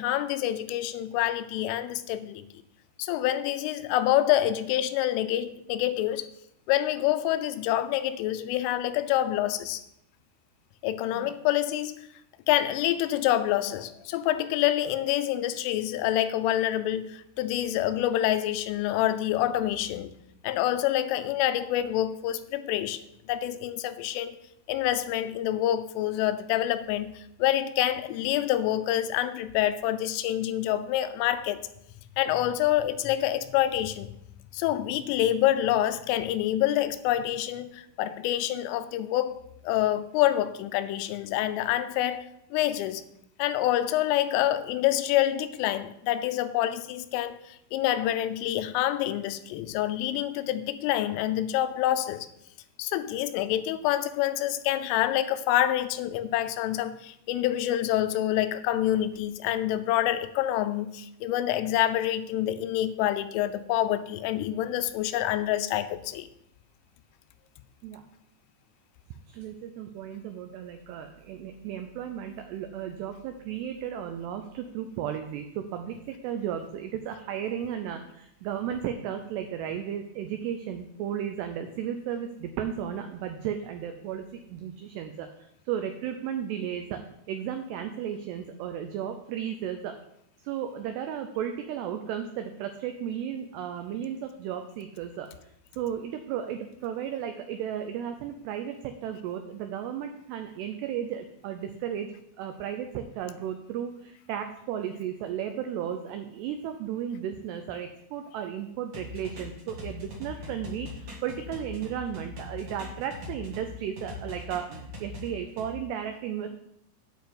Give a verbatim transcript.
harm this education quality and the stability. So when this is about the educational neg- negatives, when we go for these job negatives, we have like a job losses. Economic policies can lead to the job losses. So, particularly in these industries, uh, like uh, vulnerable to these uh, globalization or the automation, and also like an inadequate workforce preparation, that is insufficient investment in the workforce or the development, where it can leave the workers unprepared for this changing job ma- markets, and also it's like a exploitation. So, weak labor laws can enable the exploitation, perpetuation of the work, uh, poor working conditions, and the unfair wages, and also like a industrial decline. That is, a policies can inadvertently harm the industries or leading to the decline and the job losses. So these negative consequences can have like a far-reaching impacts on some individuals also, like communities and the broader economy, even the exacerbating the inequality or the poverty and even the social unrest, I could say. Yeah. This is some points about uh, like uh, in, in employment, uh, l- uh, jobs are created or lost through policy. So public sector jobs, it is a hiring, and uh, government sectors like railways, education, police, and uh, civil service depends on uh, budget and uh, policy decisions. Uh, So recruitment delays, uh, exam cancellations, or uh, job freezes. uh, So that are uh, political outcomes that frustrate million uh, millions of job seekers. Uh, so it pro- it provide like it uh, it has a private sector growth. The government can encourage or discourage uh, private sector growth through tax policies, uh, labor laws, and ease of doing business or export or import regulations. So a business friendly political environment, uh, it attracts the industries uh, like uh, F D I, foreign direct investment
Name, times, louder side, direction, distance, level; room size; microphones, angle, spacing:
voice 1, 0.0-2.5 3.0-6.3 6.7-9.8 10.8-12.1 12.5-20.1 20.4-23.0 23.3-24.4 24.7-31.6 32.2-34.1 34.5-43.0 43.4-52.3 52.8-66.3, left 13 dB, 90° left, 3.2 m, -27 dB
voice 2, 69.3-87.0 87.3-90.0 90.4-102.1 102.4-116.5, right 9 dB, 85° right, 2.4 m, -34 dB
sound 1, 108.9-113.7 114.0-115.7, left 2 dB, 55° right, 1.5 m, -41 dB
9.3 x 4.6 x 7.7 m
omnidirectional pair, 5.6 m